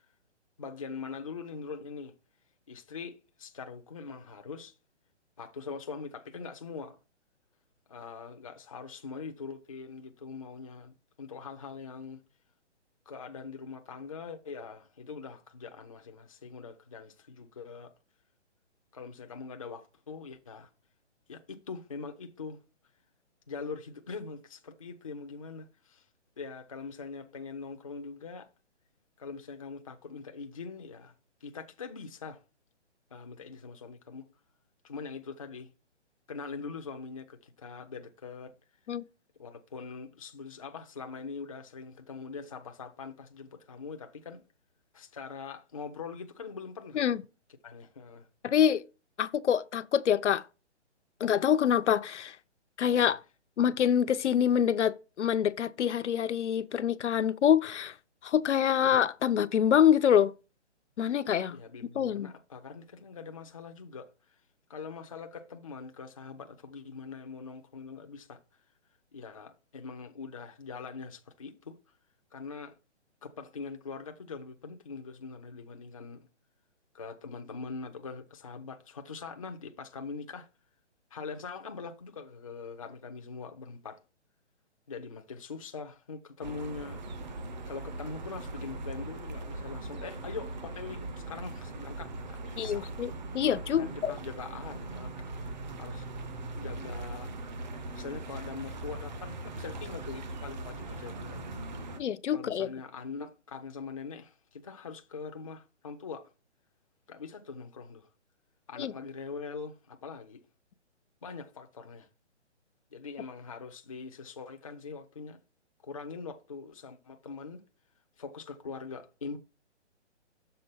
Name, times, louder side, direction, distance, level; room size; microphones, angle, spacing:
voice 1, 0.6-2.1 2.7-4.7 5.4-7.0 7.9-12.2 13.1-17.9 18.9-20.7 21.3-22.6 23.5-26.1 26.4-28.5 29.2-31.1 31.4-32.4 33.1-34.2 34.8-35.7 36.3-38.5 39.4-44.4 44.9-47.2 47.6-48.3 61.5-64.1 64.7-68.4 69.1-71.8 72.3-72.7 73.2-76.3 76.9-80.5 81.1-84.0 84.9-87.1 87.7-92.9 93.8-95.5 95.8-96.1 96.6-97.4 97.9-101.5 102.3-106.3 107.1-108.1 108.7-110.4 111.2-112.1 112.9-115.4 115.8-117.6 118.2-119.4, left 5 dB, 30° left, 0.4 m, -42 dB
voice 2, 48.4-48.8 49.2-50.4 51.2-52.4 52.8-53.2 53.6-57.9 58.2-60.3 61.0-61.6 62.0-62.3 92.6-94.1 102.0-102.7 108.8-108.9, left 9 dB, 75° left, 0.6 m, -26 dB
sound 1, 86.4-102.0, right 2 dB, 40° right, 0.8 m, -40 dB
6.6 x 3.8 x 5.5 m
hypercardioid pair, 160°, 35 cm